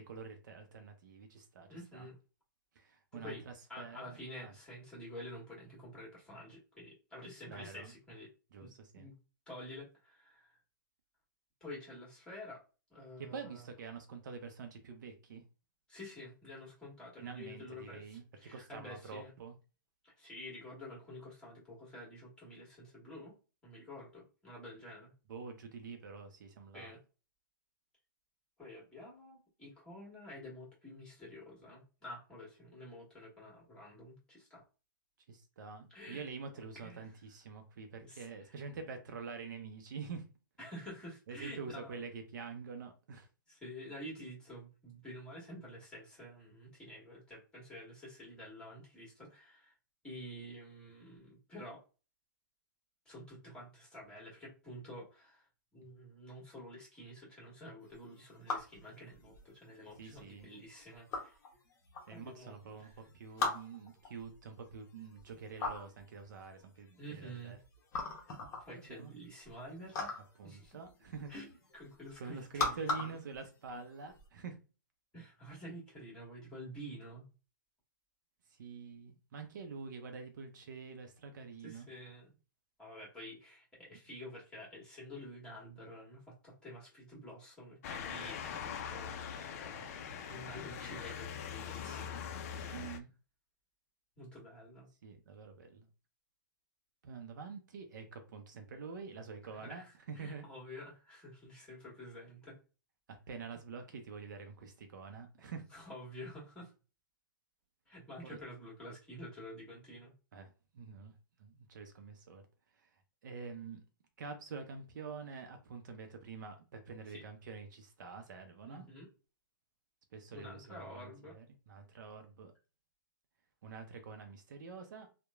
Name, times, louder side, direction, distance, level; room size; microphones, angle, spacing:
voice 1, 0.0-2.1 2.7-4.5 7.5-7.9 8.5-9.1 13.2-15.4 17.2-19.6 25.3-26.9 35.3-40.3 41.3-43.3 60.0-60.5 62.1-67.6 68.7-69.1 70.4-71.3 72.2-74.6 78.5-81.9 92.7-93.1 95.0-95.9 97.0-100.5 103.1-105.6 108.2-108.4 110.3-111.1 111.4-112.4 112.7-112.9 113.2-113.8 114.2-118.9 120.1-122.5 123.6-125.1, right 5 dB, 60° right, 0.5 m, -47 dB
voice 2, 1.7-2.2 3.1-3.4 3.7-8.3 8.6-9.2 9.5-10.6 11.6-12.6 12.9-13.6 15.9-19.3 20.0-23.4 23.6-25.1 26.7-27.0 28.6-34.6 35.9-36.3 36.7-37.0 38.0-38.3 40.6-42.0 43.5-49.7 50.0-51.8 53.0-61.4 62.1-62.5 62.8-63.0 67.0-67.6 68.6-70.8 71.3-71.5 71.7-73.2 75.1-77.3 81.6-82.4 82.8-92.2 94.2-94.9 99.5-102.6 105.7-106.7 107.9-110.1 117.1-117.2 118.7-119.1 120.3-121.3, equal, 10° left, 1.4 m, -49 dB
sound 1, 57.9-74.3, left 3 dB, 25° left, 0.8 m, -42 dB
Motor vehicle (road) / Siren, 87.8-93.0, left 8 dB, 45° left, 0.4 m, -42 dB
2.9 x 2.1 x 2.3 m
hypercardioid pair, 135°, 11 cm